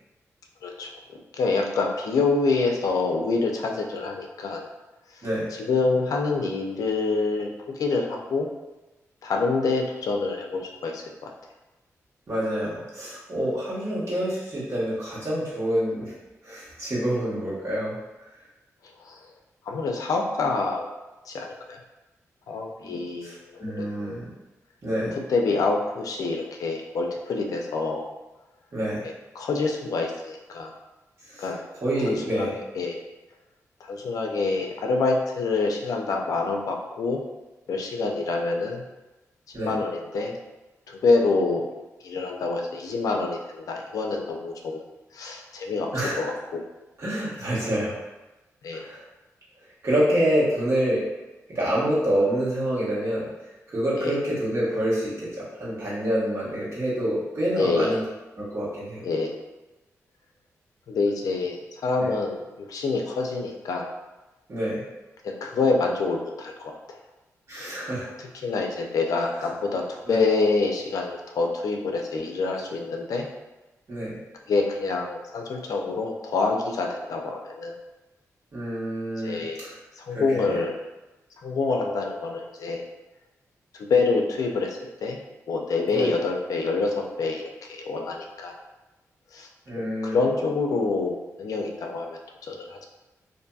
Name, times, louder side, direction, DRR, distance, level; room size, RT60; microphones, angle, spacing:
voice 1, 1.3-4.7 5.1-5.2 5.5-8.5 9.2-11.3 19.0-19.2 19.6-20.9 21.3-21.8 22.5-24.2 25.0-28.1 29.3-30.7 31.4-31.6 32.1-33.0 33.8-37.2 37.7-38.8 39.6-40.3 40.9-41.7 42.0-44.9 45.1-45.9 46.2-46.6 48.6-48.9 53.9-54.1 57.6-58.0 59.0-59.3 60.9-62.4 62.7-63.9 65.2-67.0 67.6-67.7 68.4-73.3 74.5-77.7 79.2-80.8 81.4-82.8 83.7-85.2 85.5-88.6 89.3-89.5 89.7-92.9, left 3 dB, 75° left, 1 dB, 0.4 m, -26 dB
voice 2, 12.3-16.1 16.4-18.0 22.8-23.0 23.2-24.3 24.8-25.2 28.7-29.0 31.2-32.5 39.5-39.7 45.9-46.3 47.0-48.0 48.7-49.0 49.8-51.0 51.5-53.3 53.7-58.0 58.4-59.0 62.0-62.1 64.5-64.8 67.5-68.1 70.0-70.2 73.9-74.2 78.5-79.7 80.1-80.6 85.9-86.1 89.7-90.2, right 1 dB, 50° right, -8 dB, 1.3 m, -27 dB
2.6 x 2.6 x 2.2 m, 1.1 s
cardioid pair, 65°, 6 cm